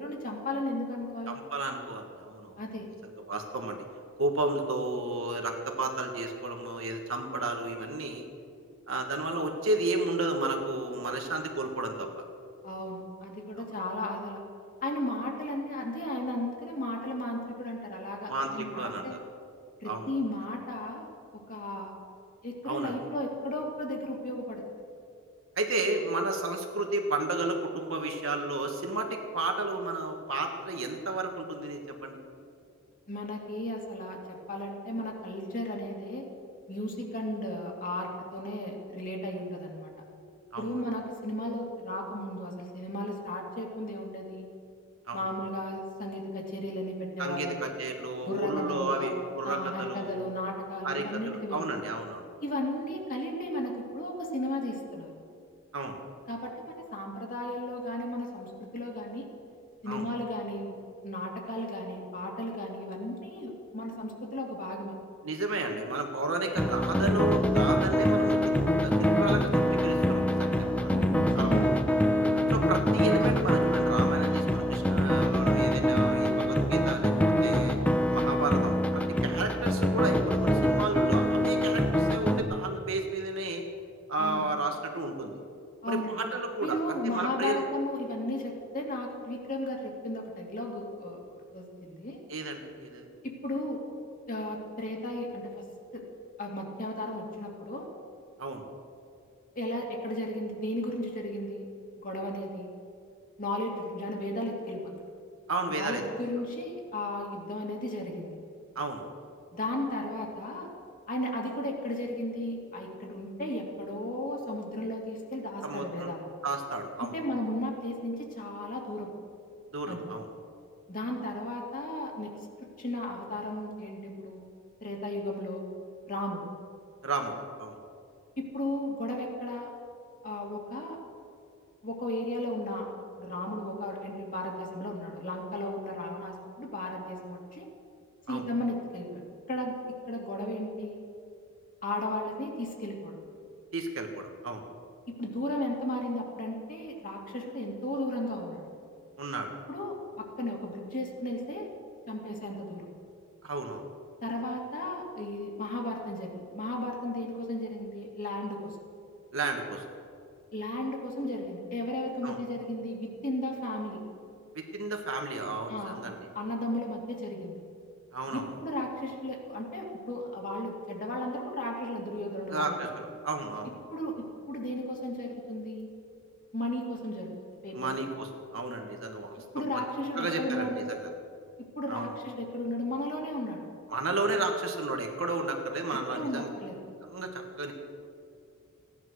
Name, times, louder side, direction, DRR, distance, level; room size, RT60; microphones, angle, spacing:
voice 1, 0.0-1.4 2.6-2.9 12.6-14.4 14.8-19.2 19.8-21.9 22.4-24.6 33.1-34.2 34.5-36.3 36.7-39.9 40.6-44.5 45.1-47.6 48.2-49.1 49.4-51.7 52.4-55.1 56.3-59.3 59.8-60.8 61.0-64.9 70.8-71.7 84.2-84.5 85.8-86.2 86.6-91.2 91.5-92.2 93.2-93.8 94.3-95.5 95.9-96.0 96.4-97.9 99.6-101.7 102.0-102.7 103.4-104.9 105.7-108.3 109.5-110.7 111.1-116.2 117.0-119.1 119.9-120.0 120.9-122.3 122.6-124.5 124.8-125.6 126.1-126.5 128.4-129.7 130.2-131.0 131.8-137.7 138.3-139.2 139.5-141.0 141.8-143.1 145.1-148.6 149.7-151.7 152.1-152.9 154.2-158.7 160.5-164.0 165.7-166.0 166.3-167.5 168.3-172.9 173.6-175.9 176.5-177.3 177.6-177.9 179.5-180.9 181.6-183.6 185.9-186.8, left 1 dB, 40° left, 0 dB, 2.4 m, -35 dB
voice 2, 1.3-2.6 3.0-3.8 4.2-8.2 8.9-12.1 13.6-13.8 18.3-19.0 19.8-20.1 22.6-22.9 25.5-32.2 40.5-40.7 45.1-45.2 47.2-50.2 50.8-52.2 55.7-56.0 59.9-60.1 65.2-68.4 68.8-68.9 69.2-70.9 71.3-71.7 72.5-77.8 78.1-83.6 84.1-85.4 85.9-87.6 92.3-93.1 98.4-98.6 105.5-106.0 108.7-109.1 115.6-116.1 116.4-117.1 119.7-120.3 127.0-127.7 138.3-138.5 143.7-144.6 149.2-149.5 153.4-153.8 159.3-159.8 162.2-162.4 164.5-166.3 168.1-168.6 172.5-173.8 177.7-179.8 180.1-181.0 181.9-182.1 183.9-186.5 187.0-187.3 187.6-187.7, right 2 dB, 75° right, 3 dB, 1.7 m, -32 dB
sound 1, 66.5-82.4, equal, 5° left, 0.8 m, -25 dB
16.5 x 10.5 x 6.4 m, 2.4 s
head